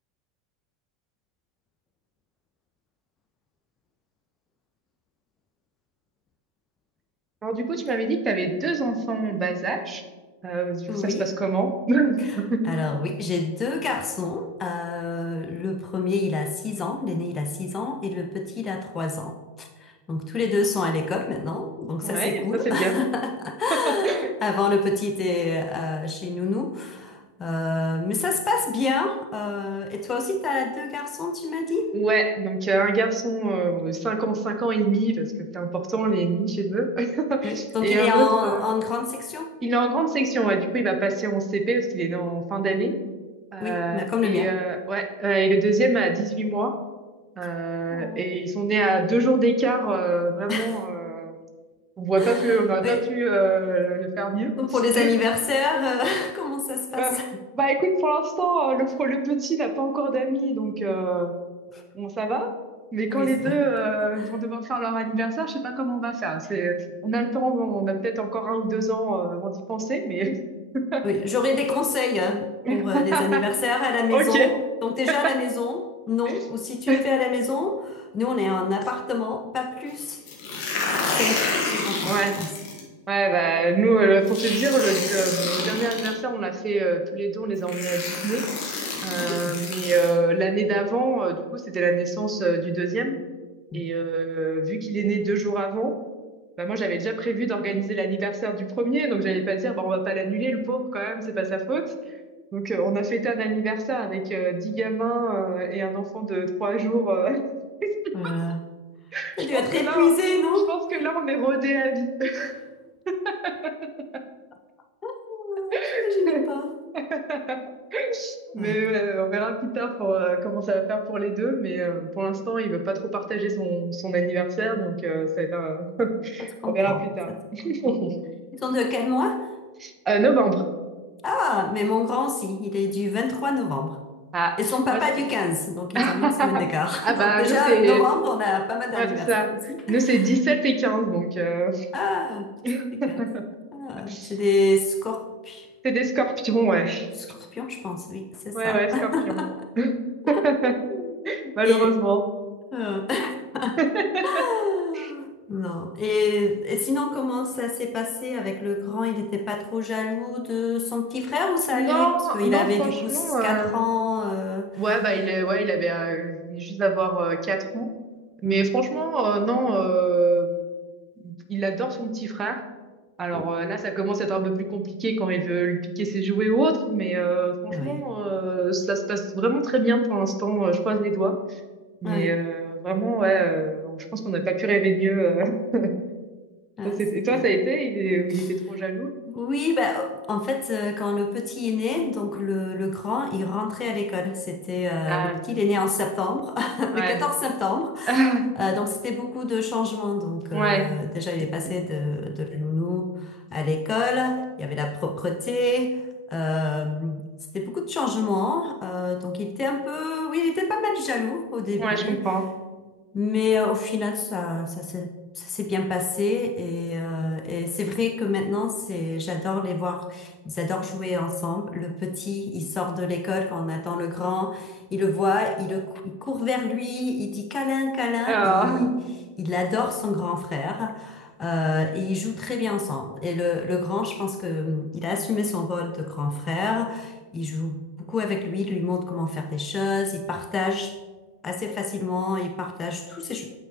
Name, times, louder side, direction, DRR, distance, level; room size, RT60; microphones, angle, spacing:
voice 1, 7.4-10.0 10.4-12.7 22.0-22.9 23.9-24.3 31.9-38.6 39.6-42.9 43.5-46.7 47.4-51.4 52.0-54.5 54.9-55.1 57.0-57.2 57.5-61.3 61.9-62.5 62.9-66.8 67.0-70.4 70.7-71.0 72.6-73.4 74.1-74.5 76.9-77.0 82.0-82.4 83.1-88.4 89.0-93.2 93.7-95.9 96.6-101.8 102.5-107.4 107.8-107.9 108.2-108.3 109.1-110.1 110.7-112.5 113.1-113.7 115.7-116.4 116.9-117.6 117.9-128.1 129.8-130.6 134.3-134.6 134.9-135.0 135.9-136.6 137.0-138.0 138.9-141.9 142.6-143.4 144.1-144.3 145.8-147.1 148.5-149.4 149.8-150.0 150.3-150.7 151.2-152.2 153.8-154.4 155.0-155.1 161.7-163.7 164.8-167.9 168.4-170.5 171.2-172.6 173.2-181.6 182.0-185.9 186.8-189.1 195.1-195.4 196.9-197.2 198.1-198.5 200.5-200.9 211.8-212.5 228.3-228.9 230.5-230.6, right 3 dB, 20° right, 5 dB, 0.7 m, -24 dB
voice 2, 10.9-11.3 12.6-31.9 37.4-39.5 42.8-43.1 43.6-44.5 47.9-48.2 50.5-50.8 52.2-53.0 54.6-57.3 61.7-61.8 63.1-63.6 64.2-64.3 71.0-74.6 74.8-80.2 81.0-82.5 89.4-89.5 93.7-93.8 108.1-108.6 109.4-110.7 112.4-112.5 115.0-116.7 118.6-118.8 126.4-127.0 127.6-127.9 128.5-129.5 131.2-134.0 134.6-140.2 141.9-142.5 143.1-143.2 143.7-145.7 147.2-149.7 150.3-150.5 150.9-151.9 152.7-153.8 154.2-164.8 168.4-168.7 173.3-173.5 177.7-178.1 182.0-182.3 186.8-187.4 188.3-188.5 189.3-198.2 198.6-207.2 207.5-212.3 213.1-228.9 229.4-241.0 241.4-243.5, left 3 dB, 20° left, 4 dB, 0.4 m, -27 dB
Kitchen paper ripping, 80.3-82.8 84.3-86.1 87.1-87.2 87.7-90.1, left 4 dB, 45° left, 1.3 m, -28 dB
8.8 x 4.3 x 2.9 m, 1.3 s
figure-of-eight pair, 90°, 0 cm